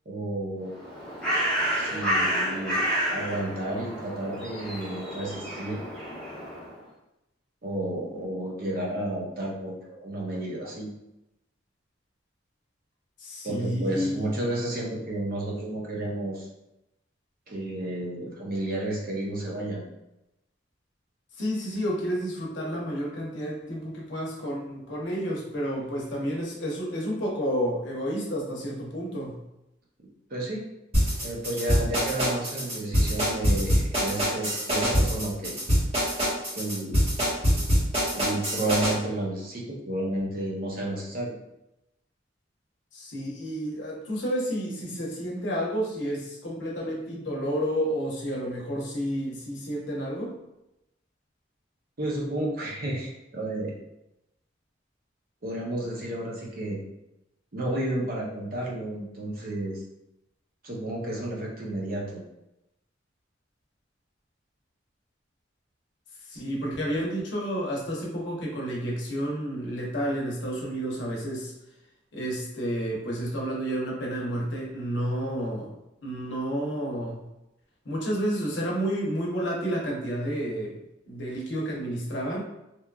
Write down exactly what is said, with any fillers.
o si aguantar y tratar de resistir o, o llegar a optar por una medida así. Porque pues Sí, muchas veces siento que nosotros no queremos que familiares queridos se vayan. sí, sí, sí, o quieres disfrutar la mayor cantidad de tiempo que puedas con, con ellos, pero pues también es, es, u- es un poco egoísta hasta cierto punto. Pues sí, eh, pues ya, ya queda más en decisión de, en este, de esa persona que, que el- el probablemente la necesite, probablemente no sea necesario. Sí, y ah, tú sabes si, si se siente algo, si es completamente indoloro o si a lo mejor sí, sí sienten algo. Pues supongo que eh, podríamos decir ahora sí que no viven para contarlo, entonces supongo que es un efecto inmediato. Sí, porque habían dicho hasta hace poco que con la inyección letal en Estados Unidos a veces, este, pues esto hablando ya de una pena de muerte, no, no, muchas veces o sea, era muy, muy volátil la cantidad de, de líquido que administraban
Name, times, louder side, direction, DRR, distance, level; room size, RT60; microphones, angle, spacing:
voice 1, 0.1-0.8 1.8-2.8 3.1-5.8 7.6-10.9 13.4-16.5 17.5-19.8 30.3-30.6 31.2-35.5 36.5-37.0 38.1-41.3 52.0-53.7 55.4-56.8 57.5-59.8 60.6-62.2, right 1 dB, 45° right, -3 dB, 0.6 m, -31 dB
Bird, 0.7-6.8, equal, 5° left, 0.7 m, -30 dB
voice 2, 13.2-14.3 21.4-29.4 42.9-50.3 66.3-71.5 72.1-75.7 76.0-77.2 77.8-80.8 81.1-82.4, equal, 65° left, -2 dB, 0.7 m, -30 dB
sound 1, 30.9-38.9, equal, 30° right, 1.2 m, -24 dB
2.9 x 2.3 x 2.3 m, 0.89 s
head